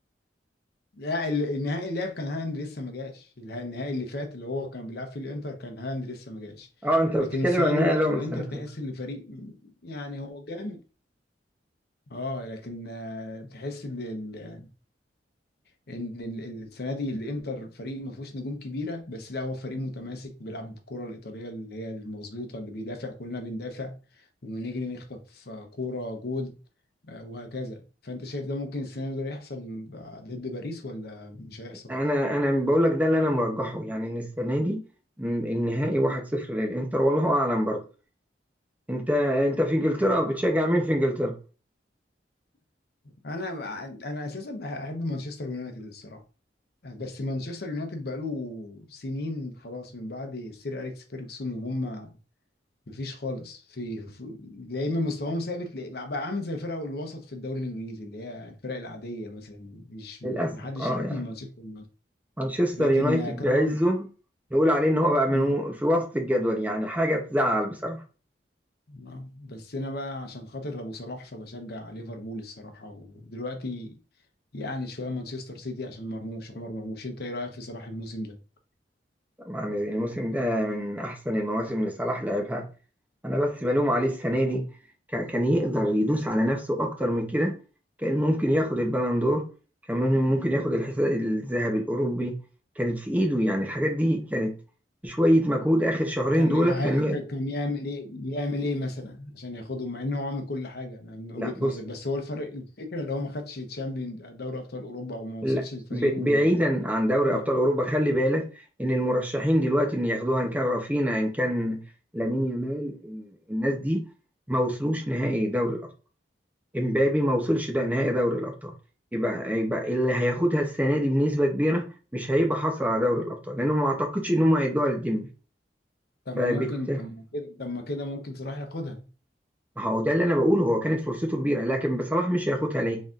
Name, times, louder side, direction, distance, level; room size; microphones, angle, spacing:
voice 1, 1.0-6.7 7.2-10.8 12.1-14.7 15.9-26.5 27.1-31.9 40.0-40.2 43.2-46.2 46.8-52.2 52.9-61.9 62.8-63.8 65.3-65.5 68.9-74.0 74.5-78.4 96.3-106.6 107.2-107.5 126.3-129.0, left 2 dB, 60° left, 0.8 m, -34 dB
voice 2, 6.8-8.4 31.9-34.8 35.2-37.8 38.9-41.3 60.2-60.5 60.8-61.2 62.4-64.1 64.5-68.0 79.5-82.7 83.2-84.7 85.1-87.5 88.0-89.5 89.9-92.4 92.8-94.5 95.0-97.1 101.4-101.7 105.4-105.6 105.9-108.4 108.8-111.8 112.1-114.0 114.5-115.8 116.7-118.7 119.1-125.3 126.4-127.0 129.8-133.0, equal, 10° right, 0.7 m, -25 dB
4.0 x 3.6 x 2.4 m
head